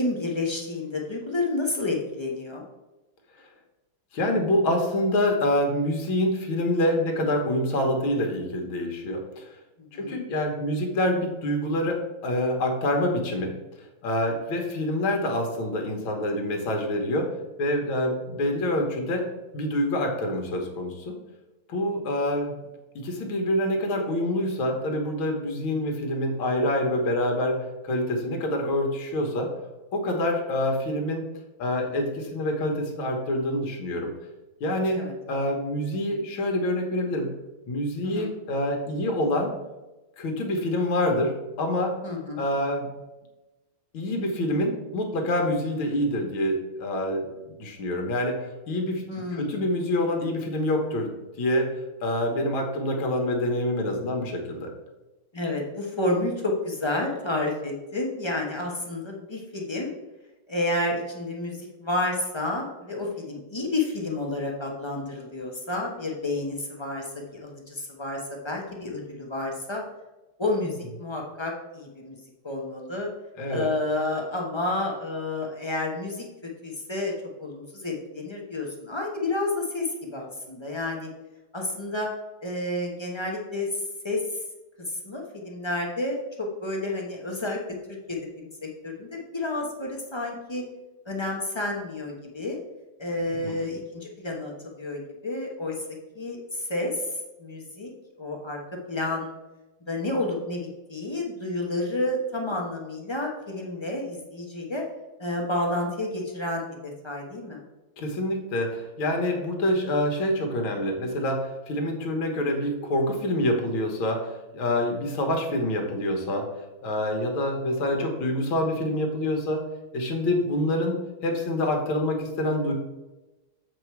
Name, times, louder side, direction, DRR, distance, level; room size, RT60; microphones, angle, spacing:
voice 1, 0.0-2.7 9.9-10.2 34.9-35.1 38.0-38.3 42.0-42.4 49.1-49.6 55.3-60.0 60.5-69.8 70.4-72.2 72.4-73.1 73.5-77.1 77.4-81.1 81.5-82.1 82.4-84.2 84.8-90.6 91.1-92.6 93.0-95.7 96.1-97.1 97.4-97.9 98.2-98.6 98.9-99.3 99.9-104.8 105.2-107.6, left 2 dB, 30° left, 0 dB, 0.5 m, -30 dB
voice 2, 4.1-9.5 10.0-13.5 14.0-17.3 17.6-19.2 19.5-21.2 21.7-22.5 23.0-27.6 27.8-29.5 29.9-31.2 31.6-34.1 34.6-35.0 35.3-37.3 37.7-39.5 40.2-41.9 42.4-42.9 43.9-49.0 49.3-51.1 51.4-51.7 52.0-54.7 73.4-73.7 93.4-93.6 108.0-116.5 116.8-119.6 119.9-122.7, left 1 dB, 75° left, 2 dB, 2.1 m, -26 dB
7.6 x 4.9 x 4.6 m, 1.1 s
omnidirectional pair, 2.3 m